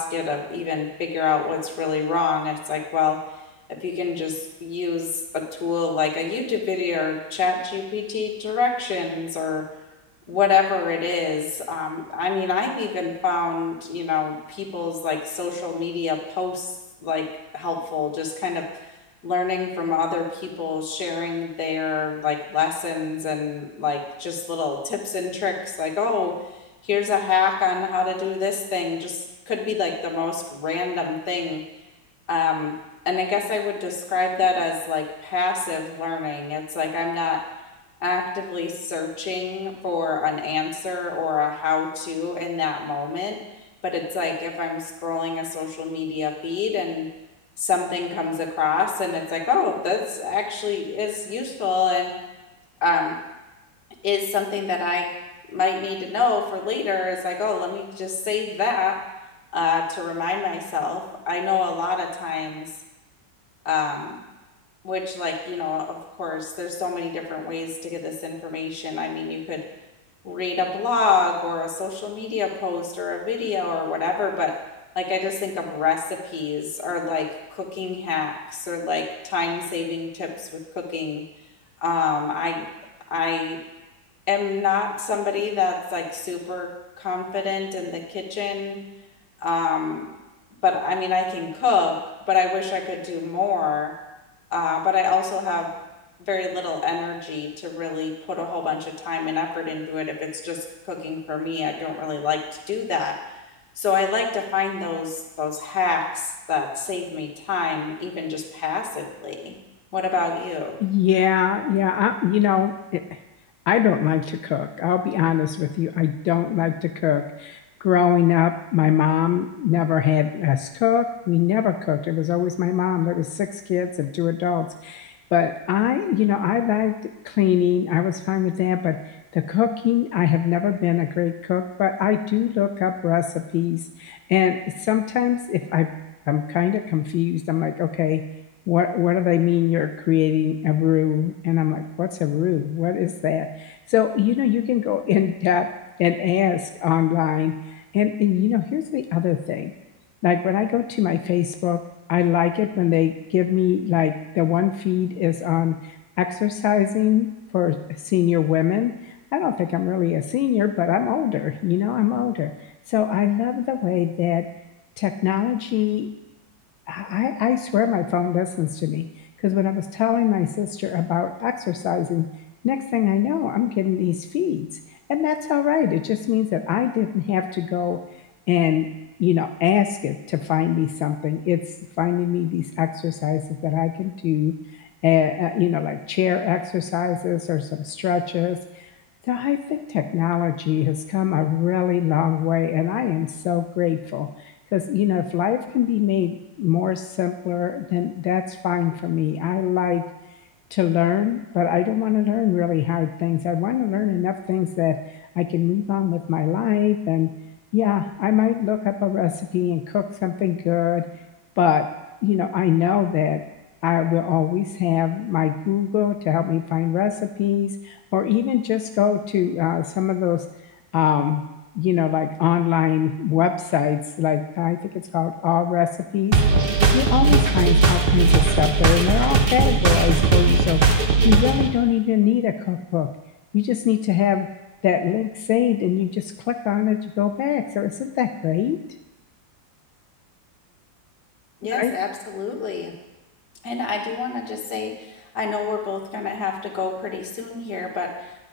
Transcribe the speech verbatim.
you to even figure out what's really wrong. It's like, well, if you can just use a tool like a YouTube video or Chat G P T directions or whatever it is. Um, I mean, I've even found, you know, people's like social media posts like helpful, just kind of learning from other people, sharing their like lessons and like just little tips and tricks, like, oh, here's a hack on how to do this thing. Just could be like the most random thing. Um, and I guess I would describe that as like passive learning. It's like I'm not actively searching for an answer or a how-to in that moment, but it's like if I'm scrolling a social media feed and something comes across and it's like, oh, that's actually is useful and um, is something that I might need to know for later. It's like, oh, let me just save that uh, to remind myself. I know a lot of times, um, which like, you know, of course, there's so many different ways to get this information. I mean, you could read a blog or a social media post or a video or whatever, but like, I just think of recipes or like cooking hacks or like time-saving tips with cooking. Um, I, I am not somebody that's like super confident in the kitchen. Um, but I mean, I can cook, but I wish I could do more. Uh, but I also have very little energy to really put a whole bunch of time and effort into it. If it's just cooking for me, I don't really like to do that. So I like to find those those hacks that save me time, even just passively. What about you? Yeah, yeah. I, you know, it, I don't like to cook. I'll be honest with you. I don't like to cook. Growing up, my mom never had us cook. We never cooked. It was always my mom. There was six kids and two adults. But I, you know, I liked cleaning. I was fine with that. But the cooking, I have never been a great cook, but I do look up recipes. And sometimes if I, I'm kind of confused, I'm like, okay, what, what do they mean you're creating a roux? And I'm like, what's a roux? What is that? So, you know, you can go in depth and ask online. And, and, you know, here's the other thing. Like when I go to my Facebook, I like it when they give me, like, the one feed is on exercising for senior women. I don't think I'm really a senior, but I'm older, you know, I'm older. So I love the way that technology, I, I swear my phone listens to me. Because when I was telling my sister about exercising, next thing I know, I'm getting these feeds. And that's all right. It just means that I didn't have to go and, you know, ask it to find me something. It's finding me these exercises that I can do, uh, you know, like chair exercises or some stretches. So I think technology has come a really long way, and I am so grateful. Because, you know, if life can be made more simpler, then that's fine for me. I like to learn, but I don't want to learn really hard things. I want to learn enough things that I can move on with my life. And yeah, I might look up a recipe and cook something good, but, you know, I know that I will always have my Google to help me find recipes, or even just go to uh, some of those, um, you know, like online websites, like I think it's called All Recipes. You always find all kinds of stuff there, and they're all categorized for you, so you really don't even need a cookbook. You just need to have that link saved, and you just click on it to go back. So isn't that great? Yes, right? Absolutely. And I do want to just say, I know we're both going to have to go pretty soon here, but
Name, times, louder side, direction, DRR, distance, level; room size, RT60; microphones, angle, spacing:
voice 1, 0.0-3.2 3.8-5.1 5.3-9.6 10.3-16.7 17.0-17.3 17.5-18.6 19.2-26.3 26.8-31.6 32.3-32.7 33.1-37.4 38.0-43.4 43.8-47.1 47.6-52.1 52.8-53.2 54.0-55.1 55.5-59.0 59.5-62.7 63.7-64.2 64.8-69.6 70.2-74.5 75.0-81.2 81.8-82.7 83.1-83.6 84.3-86.7 87.0-88.8 89.4-90.1 90.6-92.0 92.3-93.9 94.5-95.7 96.2-102.4 102.7-103.2 103.8-109.5 109.9-110.8 241.6-242.9 243.6-248.3, left 5 dB, 60° left, 0 dB, 2.0 m, -26 dB
voice 2, 110.8-113.0 113.7-135.9 136.3-138.2 138.7-145.7 146.0-149.7 150.2-151.8 152.1-157.8 158.0-162.5 162.9-164.5 165.0-166.1 166.9-169.1 169.4-172.3 172.6-174.7 175.1-178.0 178.5-178.9 179.2-181.6 182.0-188.9 189.2-194.3 194.7-200.0 200.7-205.0 205.4-207.3 207.7-211.0 211.6-211.9 212.2-213.4 213.8-220.4 220.9-221.5 221.7-226.4 226.9-233.1 233.5-234.5 234.8-238.8 241.7-241.9, left 11 dB, 85° left, 7 dB, 1.4 m, -22 dB
sound 1, 226.3-231.7, right 3 dB, 40° right, 0.9 m, -17 dB
10.5 x 10.5 x 5.0 m, 1.1 s
omnidirectional pair, 2.1 m